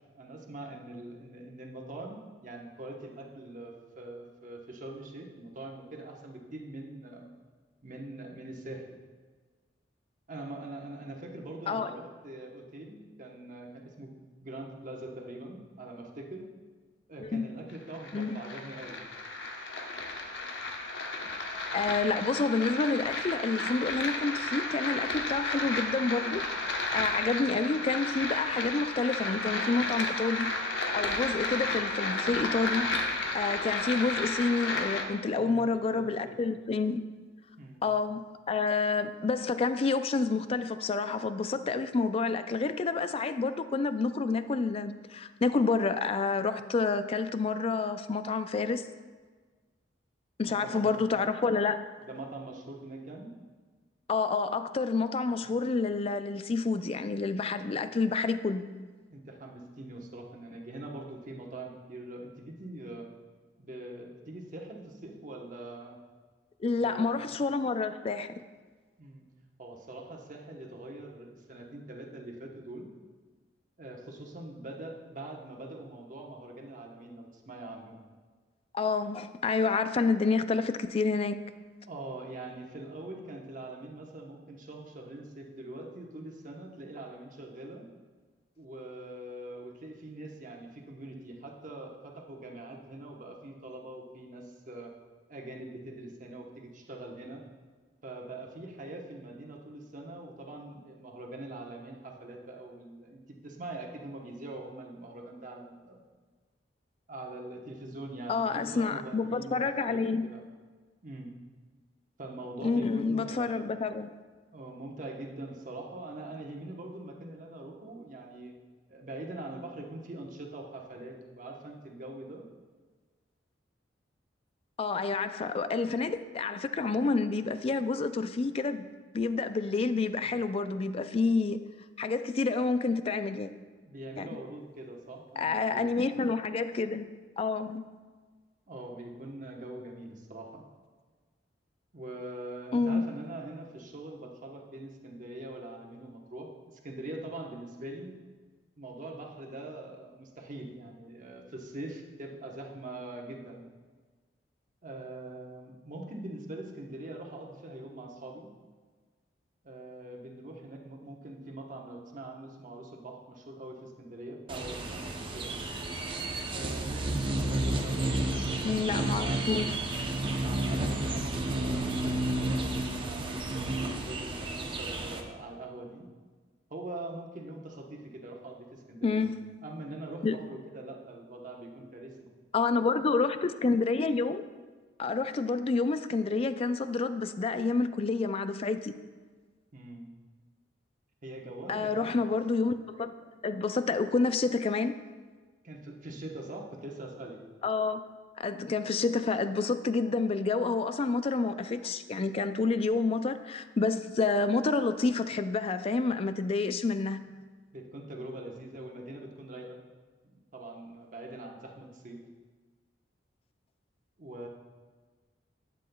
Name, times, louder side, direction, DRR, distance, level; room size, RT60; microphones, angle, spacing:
voice 1, 0.1-7.2 7.8-9.0 10.3-16.5 17.1-19.0 35.2-36.5 37.6-37.8 50.4-51.0 52.0-53.3 55.4-55.5 59.1-63.1 63.6-66.0 66.8-67.4 69.0-69.2 69.6-72.9 73.8-78.0 81.9-87.8 88.6-94.9 95.3-97.4 98.0-106.0 107.1-110.4 111.0-111.3 112.2-113.7 114.5-118.5 118.9-122.4 133.8-135.8 138.7-140.6 141.9-148.1 148.8-153.7 154.8-158.5 159.6-165.6 166.5-169.6 170.4-173.8 174.0-176.1 176.7-179.3 179.6-182.3 189.7-190.1 191.2-192.3 195.6-197.4 207.7-209.8 210.2-212.2 214.2-214.5, right 2 dB, 45° right, 1 dB, 1.0 m, -43 dB
sound 1, 17.7-35.0, left 2 dB, 70° left, 0.9 m, -33 dB
voice 2, 21.7-26.4 26.9-30.5 30.9-32.9 33.3-37.0 37.8-38.2 38.5-48.9 50.4-51.8 54.1-58.6 66.6-68.3 78.7-81.4 108.3-110.3 112.6-114.1 124.8-128.9 129.1-131.6 132.0-133.5 134.2-134.3 135.4-137.1 137.4-137.8 142.7-143.1 168.6-169.7 179.0-179.4 180.2-180.4 182.5-184.4 185.0-189.0 191.7-193.1 193.4-194.9 197.6-198.0 198.4-207.2, left 4 dB, 35° left, 12 dB, 0.3 m, -29 dB
sound 2, 164.5-175.2, right 1 dB, 30° right, 0.7 m, -31 dB
11.5 x 8.4 x 2.3 m, 1.4 s
head